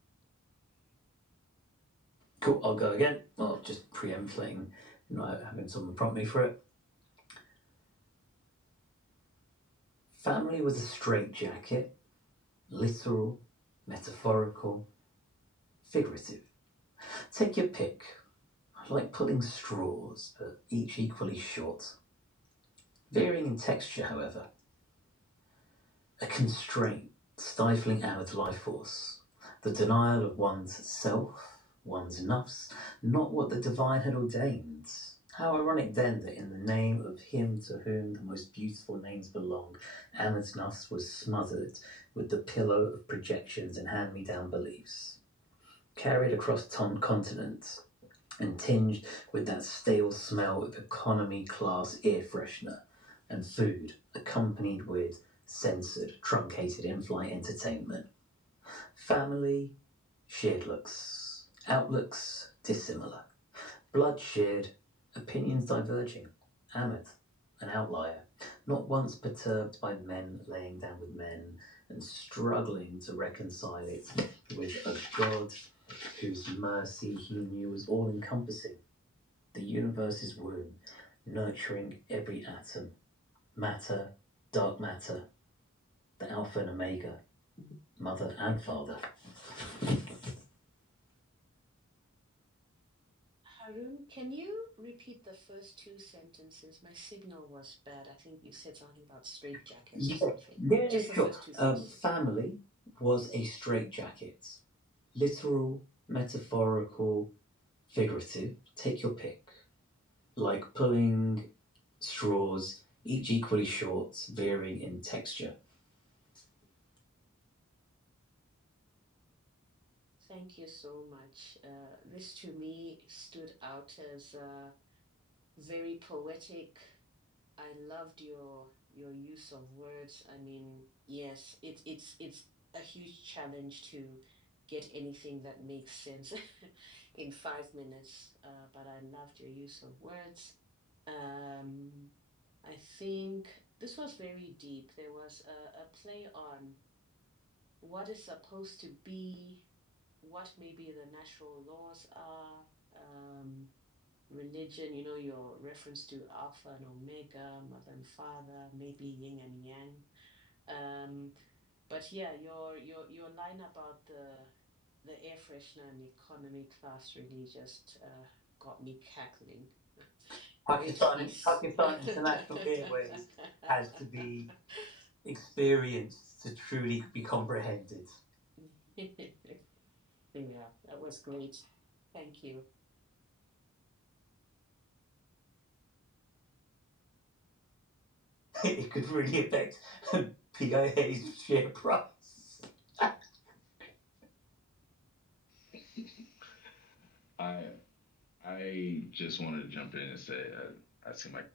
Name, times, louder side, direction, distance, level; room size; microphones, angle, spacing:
voice 1, 2.4-6.5 10.2-11.9 12.7-13.4 13.9-14.8 15.9-16.4 17.0-18.2 18.7-21.9 23.1-24.5 26.2-27.0 27.4-31.6 31.8-45.1 45.6-47.8 48.4-52.8 53.1-53.9 54.2-55.2 55.5-58.0 58.6-59.7 60.3-63.2 63.5-64.7 65.1-66.3 66.7-67.0 67.6-78.8 79.5-82.9 83.6-84.1 84.5-85.2 86.2-87.2 87.6-90.3 99.9-100.3 100.6-101.3 101.6-102.6 103.0-104.6 105.1-105.8 106.1-107.3 107.9-109.6 110.4-111.5 112.0-115.5 170.7-172.4 172.6-173.1 173.7-173.9 174.1-174.4 175.2-178.2 188.5-190.3 190.5-192.6 192.9-193.1 193.8-193.9, right 1 dB, 20° left, 1.2 m, -33 dB
voice 2, 93.4-100.2 100.9-102.1 120.2-124.7 125.6-127.0 127.6-132.5 132.7-140.5 141.1-142.1 142.6-146.7 147.8-149.6 150.2-152.7 152.9-153.7 154.3-161.5 161.9-164.5 165.0-169.7 170.0-175.1 178.6-179.6 180.3-181.8 182.1-182.6, equal, 25° right, 0.7 m, -47 dB
voice 3, 195.7-196.9 197.4-197.8 198.4-201.4, left 4 dB, 40° left, 0.5 m, -41 dB
2.8 x 2.7 x 2.7 m
head